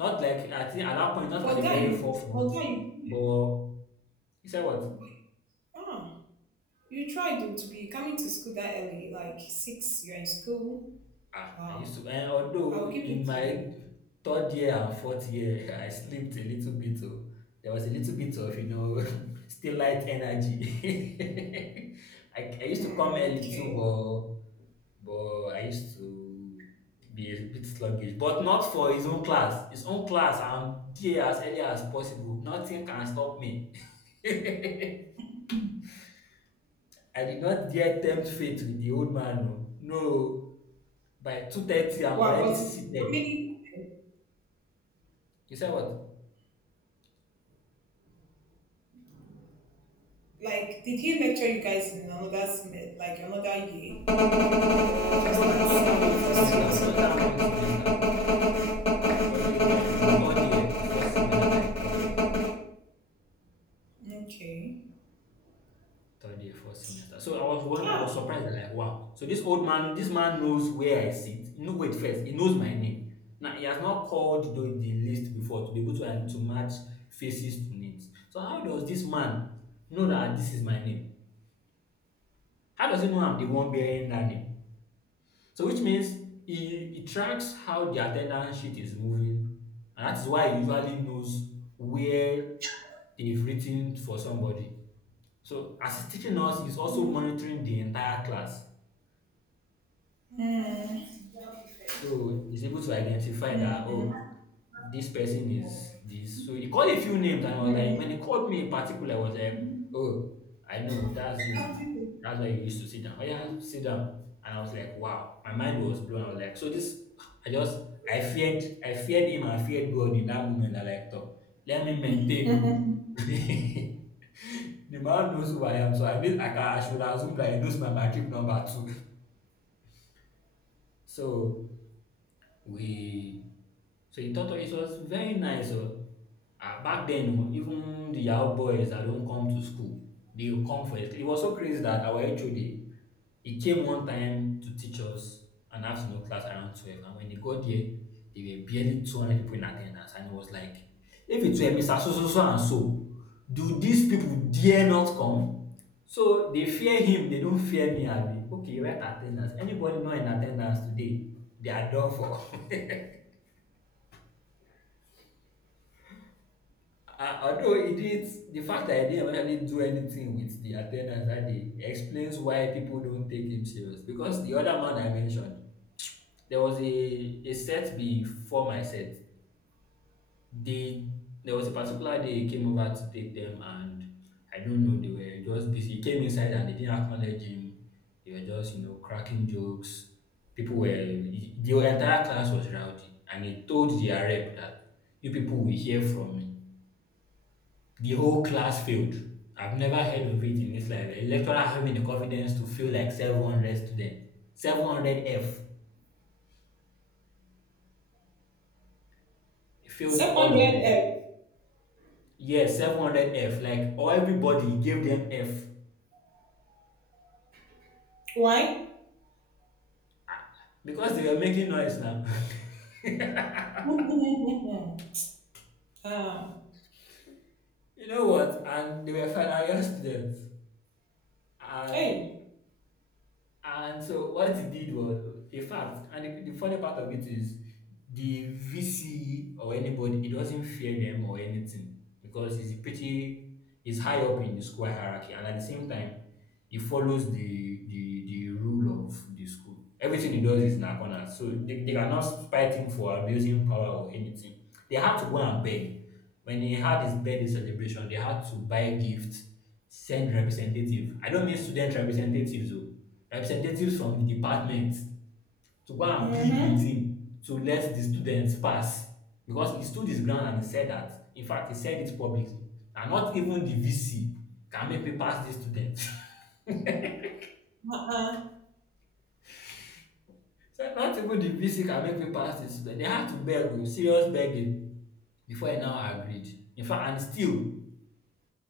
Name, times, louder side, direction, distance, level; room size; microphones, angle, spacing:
voice 1, 0.0-2.6 3.1-3.7 4.4-5.0 11.3-13.8 14.2-17.2 17.6-24.3 25.0-26.7 27.1-33.9 34.2-35.0 35.5-35.6 37.1-40.5 41.2-42.6 42.9-43.2 45.5-46.1 55.3-58.0 59.3-62.2 66.2-73.1 73.4-76.8 77.2-78.1 78.3-79.4 79.9-81.0 82.8-84.6 85.6-89.7 90.0-92.6 93.2-94.7 95.5-98.6 102.0-104.1 104.8-109.6 109.9-110.3 110.7-111.7 112.2-121.3 121.7-122.8 123.2-123.9 124.4-129.0 131.1-131.7 132.7-133.5 134.1-136.1 136.6-140.0 140.3-142.8 143.4-145.4 145.7-147.9 148.4-150.8 151.3-153.1 153.5-155.6 156.1-161.3 161.6-163.1 166.0-166.3 167.1-175.6 176.0-176.1 176.5-179.1 180.5-181.1 181.4-184.1 184.5-187.7 188.3-190.0 190.6-194.8 195.2-196.6 198.0-199.3 199.6-204.2 204.6-205.7 209.9-210.6 212.4-215.7 220.3-224.1 226.9-227.4 228.0-230.5 231.6-232.0 233.6-237.6 238.1-241.9 242.3-243.4 243.9-246.1 246.7-254.5 254.9-256.0 256.5-259.4 259.9-262.9 263.3-265.1 265.9-269.1 269.5-272.6 272.9-274.4 274.7-277.5 279.5-280.0 280.8-284.9 285.5-287.8, left 4 dB, 60° left, 0.4 m, -30 dB
voice 2, 1.4-2.0 2.3-3.1 5.7-6.1 6.9-10.8 11.6-11.9 12.7-13.6 22.7-23.8 35.5-35.8 42.2-42.7 43.1-43.4 43.7-43.8 49.1-49.4 50.4-54.0 54.8-56.8 64.0-64.7 66.8-67.0 67.8-68.1 92.6-93.0 96.9-97.2 100.3-102.1 103.5-104.2 104.7-104.9 105.6-105.8 106.4-106.5 107.6-108.0 109.5-109.8 110.9-111.1 111.4-112.1 113.4-113.5 118.0-118.2 122.1-122.2 122.4-122.9 210.1-211.0 216.7-216.8 217.5-217.8 218.1-218.7 223.8-225.3 226.0-226.5 231.9-232.2 266.2-266.7 277.8-278.4, right 2 dB, 55° right, 0.6 m, -31 dB
sound 1, 54.1-62.5, left 1 dB, 30° left, 1.0 m, -24 dB
2.5 x 2.2 x 3.1 m
wide cardioid pair, 150°, 19 cm